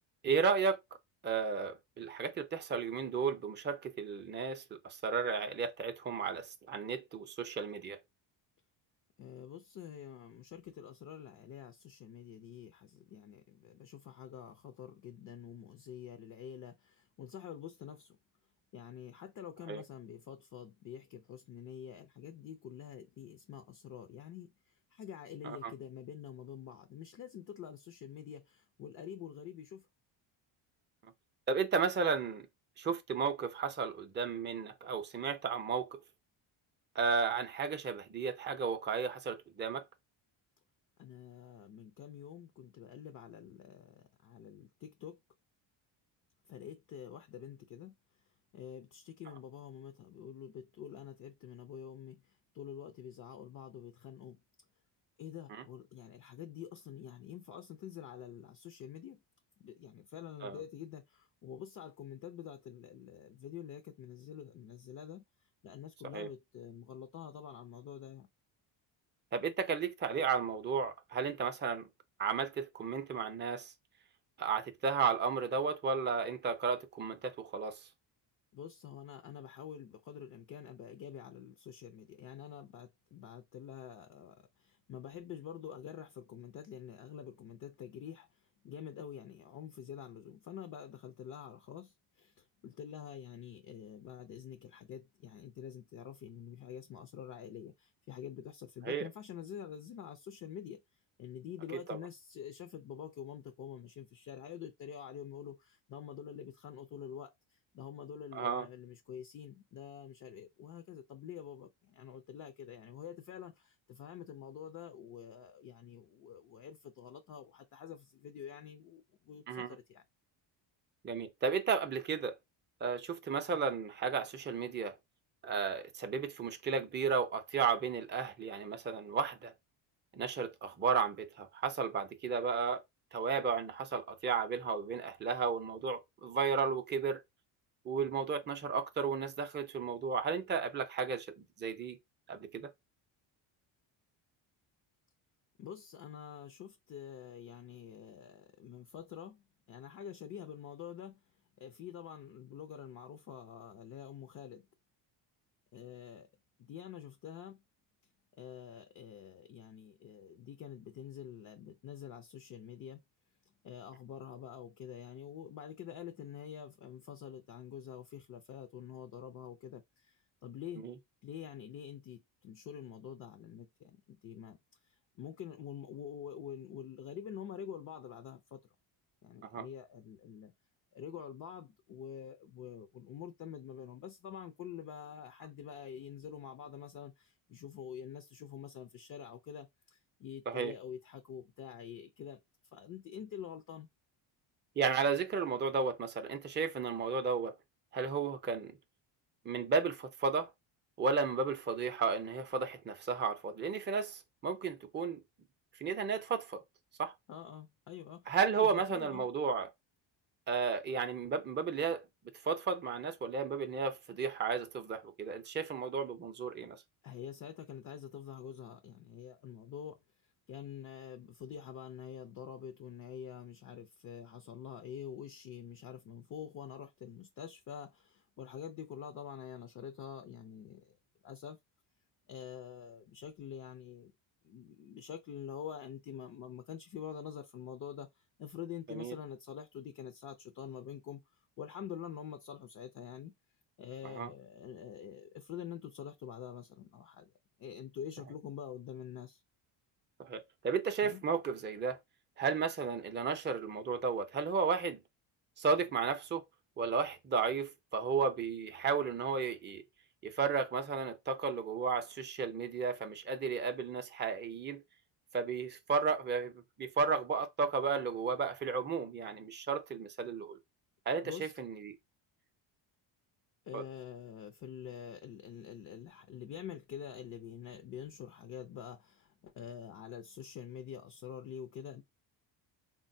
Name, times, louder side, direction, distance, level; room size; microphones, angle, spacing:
voice 1, 0.2-0.8 1.2-8.0 19.7-19.8 25.4-25.7 31.5-32.4 32.8-36.0 37.0-39.8 55.5-55.6 60.4-60.6 66.1-66.3 69.3-71.8 72.2-73.7 74.4-77.8 98.8-99.1 101.7-102.0 108.3-108.7 119.5-119.8 121.0-122.3 122.8-125.0 125.4-129.5 130.1-132.8 133.1-137.2 137.9-142.0 142.3-142.7 170.8-170.9 179.4-179.7 190.5-190.7 194.8-197.5 197.9-198.8 199.4-200.5 201.0-205.2 205.8-206.6 207.0-207.1 208.3-209.7 210.5-212.0 212.4-216.8 238.9-239.1 244.0-244.3 250.2-252.0 252.4-255.0 255.6-256.4 256.8-259.8 260.2-264.8 265.3-270.6 271.1-272.0 273.7-273.8, right 5 dB, 20° right, 0.5 m, -33 dB
voice 2, 9.2-18.2 18.7-24.5 24.9-29.9 41.0-45.2 46.5-47.9 48.5-52.2 52.5-54.4 55.2-59.2 59.6-65.2 65.6-68.3 78.5-88.3 88.6-100.8 101.2-120.0 145.6-149.4 149.7-151.2 151.6-154.7 155.7-156.3 156.6-157.6 158.4-163.0 163.6-170.2 170.4-170.8 171.2-174.6 175.2-178.7 179.2-180.5 180.9-192.4 192.7-193.9 207.3-209.3 217.0-220.0 220.5-230.9 231.2-231.6 232.3-234.1 234.4-238.1 238.4-241.2 241.6-243.3 243.8-247.3 247.6-249.4 251.0-251.2 271.2-271.5 273.7-282.0, left 9 dB, 40° left, 0.4 m, -47 dB
3.5 x 2.2 x 2.6 m
cardioid pair, 100°, 50 cm